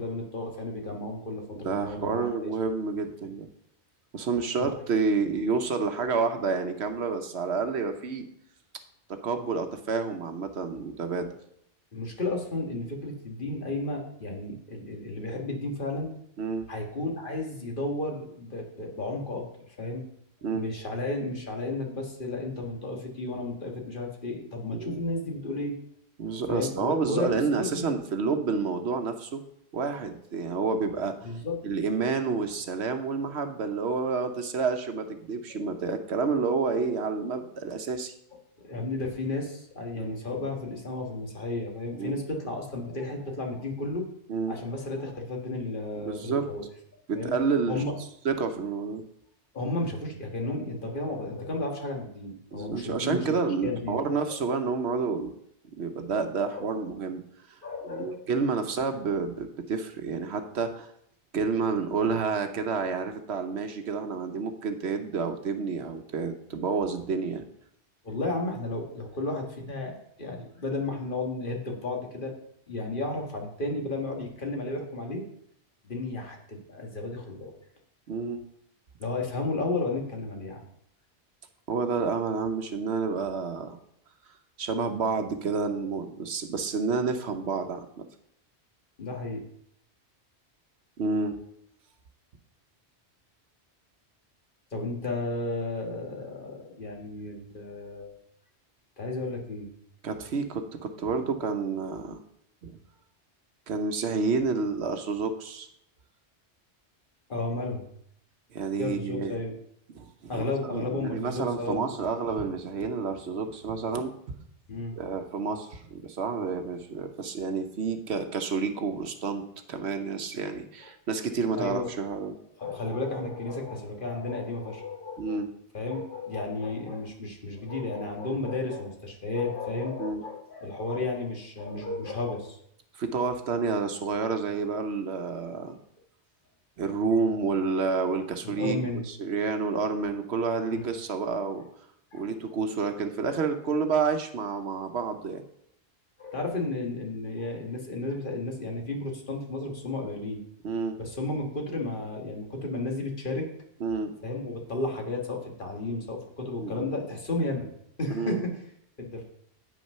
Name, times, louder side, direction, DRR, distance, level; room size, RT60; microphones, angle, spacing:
voice 1, 0.0-2.5 4.6-4.8 11.9-16.1 16.7-20.1 20.5-25.8 26.2-27.9 31.2-31.5 31.9-32.0 35.5-35.6 38.6-44.0 44.5-46.6 47.2-47.3 47.7-47.9 49.5-53.3 53.6-54.0 56.5-56.7 57.6-58.3 68.0-72.4 72.7-75.3 75.8-77.5 79.0-80.7 89.0-89.4 94.7-98.2 99.0-99.7 107.3-107.8 108.8-109.6 110.3-112.0 114.7-115.0 121.6-121.9 122.6-125.4 125.7-132.6 138.4-139.0 139.6-139.8 140.7-140.8 142.1-142.2 146.2-150.4 151.0-153.5 154.2-157.7 158.0-158.6 159.0-159.2, left 2 dB, 50° left, 1 dB, 1.8 m, -33 dB
voice 2, 1.6-3.5 4.1-8.3 9.1-11.3 16.4-16.7 20.4-20.7 24.7-25.0 26.2-29.4 29.7-31.3 31.6-38.1 40.0-40.2 41.9-42.1 44.3-44.6 46.1-46.5 47.1-47.8 48.2-49.0 52.5-55.3 55.8-57.2 57.8-60.9 61.3-67.4 78.1-78.4 81.7-83.8 84.6-88.0 91.0-91.4 100.0-102.2 102.6-102.7 103.7-105.7 108.5-109.4 109.9-114.1 115.0-119.4 119.7-122.4 125.2-125.5 130.0-130.2 133.0-135.8 136.8-138.8 139.1-141.6 142.1-145.4 150.6-150.9 153.8-154.1 156.6-156.9 158.1-158.4, right 4 dB, 75° right, 7 dB, 1.1 m, -29 dB
8.9 x 6.2 x 5.5 m, 0.73 s
omnidirectional pair, 1.1 m